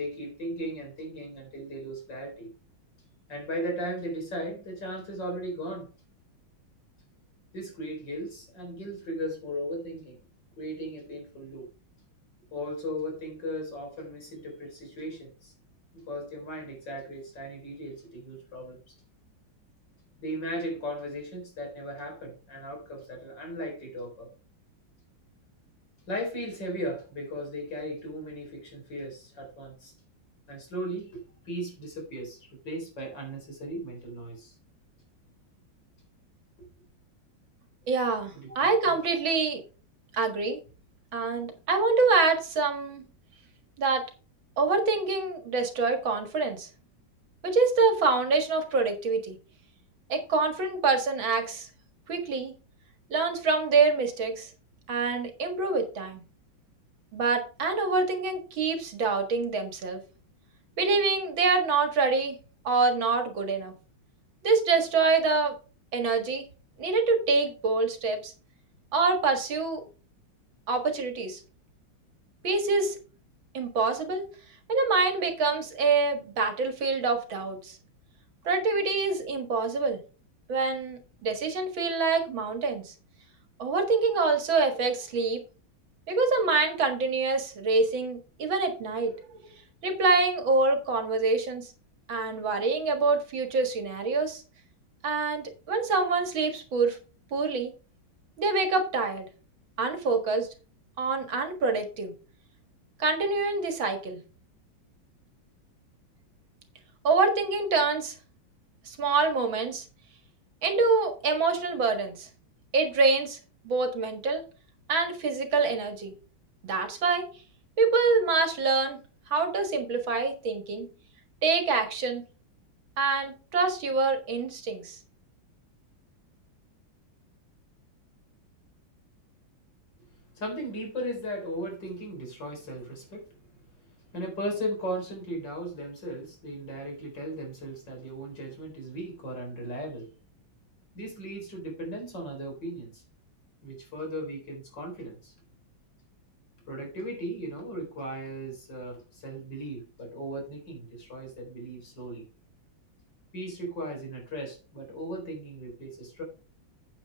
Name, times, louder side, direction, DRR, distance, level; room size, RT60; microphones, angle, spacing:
voice 1, 0.0-2.5 3.3-5.9 7.5-10.2 10.6-11.7 12.5-15.5 15.9-18.9 20.2-24.3 26.1-29.9 30.5-34.5 38.3-39.0 130.3-133.2 134.1-140.1 140.9-143.0 143.6-145.3 146.7-152.3 153.3-156.2, equal, 60° left, 1 dB, 5.0 m, -37 dB
voice 2, 37.9-39.6 40.1-40.6 41.1-43.0 43.8-44.0 44.6-46.7 47.4-49.4 50.1-51.7 52.1-52.5 53.1-54.5 54.9-56.2 57.1-60.0 60.8-62.4 62.6-63.7 64.4-65.5 65.9-66.4 66.8-68.3 68.9-69.8 70.7-71.4 72.4-73.0 73.5-74.2 74.7-77.8 78.4-80.0 80.5-82.9 83.6-85.4 86.1-89.5 89.8-91.7 92.1-94.4 95.0-97.0 97.3-97.7 98.4-99.3 99.8-100.5 101.0-102.1 103.0-104.2 107.0-108.1 108.9-109.8 110.6-112.3 112.7-113.4 113.6-114.4 114.9-116.1 116.6-117.3 117.8-119.0 119.3-120.9 121.4-122.2 123.0-125.0, right 4 dB, 75° right, 6 dB, 2.5 m, -26 dB
9.1 x 8.8 x 3.6 m, 0.35 s
omnidirectional pair, 2.2 m